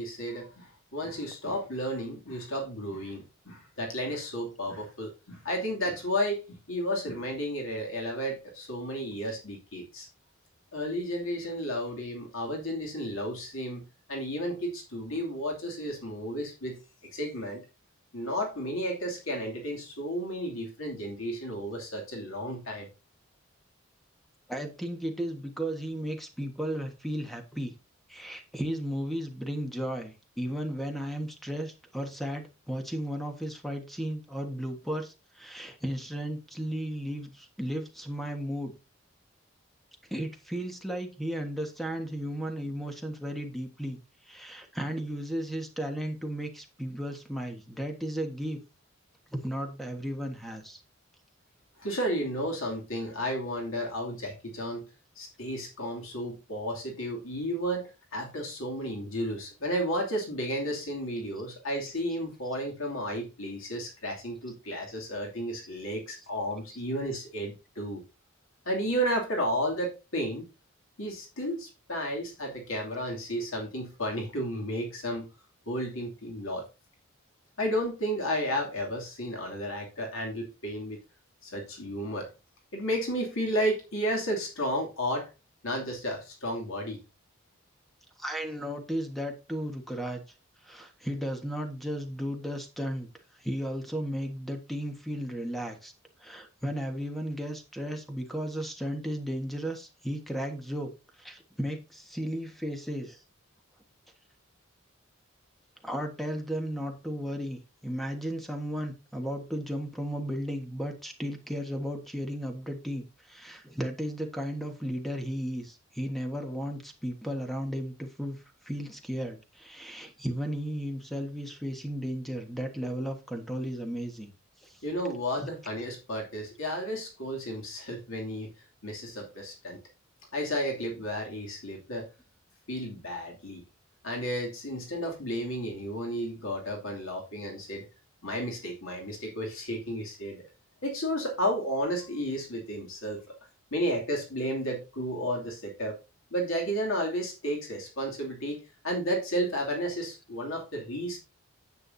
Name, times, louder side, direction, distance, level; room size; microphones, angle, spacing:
voice 1, 0.0-10.1 10.7-16.8 17.1-17.6 18.1-22.9 51.8-54.9 55.2-68.0 68.6-70.5 71.0-75.3 75.7-76.6 77.6-81.0 81.4-82.3 82.7-85.3 85.6-87.0 124.8-128.5 128.8-129.8 130.3-132.1 132.7-133.6 134.0-137.9 138.2-140.4 140.8-143.2 143.7-146.0 146.3-148.6 148.8-151.2, equal, 80° left, 2.7 m, -32 dB
voice 2, 24.5-27.7 28.1-38.7 40.1-48.6 49.3-50.8 88.2-90.2 90.6-93.1 93.3-95.9 96.2-103.2 105.8-124.3 124.6-124.8 125.4-125.5, equal, ahead, 1.4 m, -35 dB
9.7 x 8.7 x 2.7 m
head